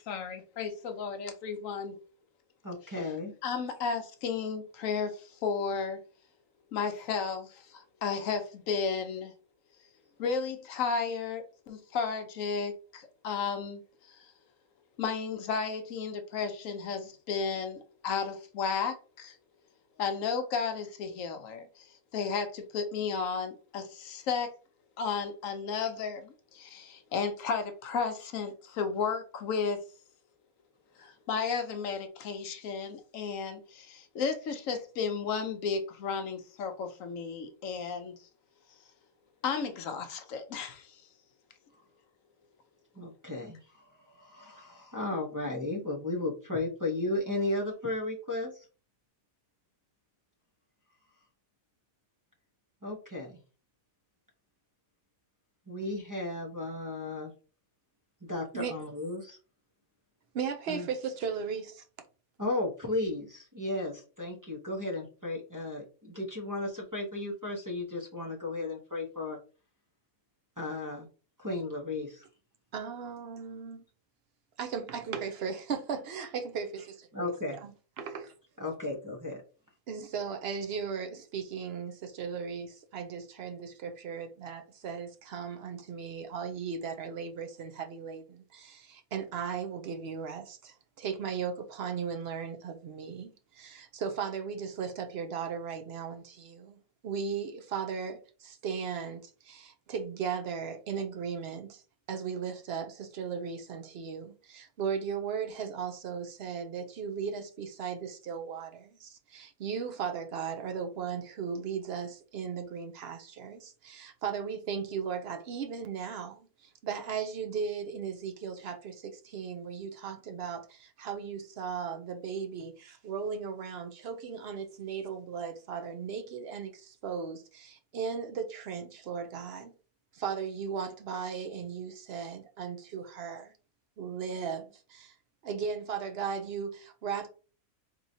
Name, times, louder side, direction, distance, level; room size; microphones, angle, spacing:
voice 1, 0.0-1.9 3.4-6.0 6.7-9.3 10.2-13.8 14.1-14.3 15.0-19.4 20.0-21.9 22.1-24.5 25.0-29.8 31.0-38.2 39.4-41.0, left 5 dB, 70° left, 1.0 m, -33 dB
voice 2, 2.6-3.3 42.9-48.7 52.8-53.4 55.7-57.3 58.2-59.4 60.7-60.9 62.4-69.4 70.6-71.1 71.4-72.2 77.1-77.6 78.6-79.4, left 2 dB, 15° right, 0.7 m, -35 dB
voice 3, 60.3-61.8 72.7-73.8 74.6-77.3 77.6-78.3 79.9-96.8 97.0-101.8 102.1-129.7 130.1-133.5 134.0-135.1 135.4-137.3, right 6 dB, 60° right, 0.7 m, -37 dB
4.6 x 2.9 x 2.7 m
omnidirectional pair, 1.5 m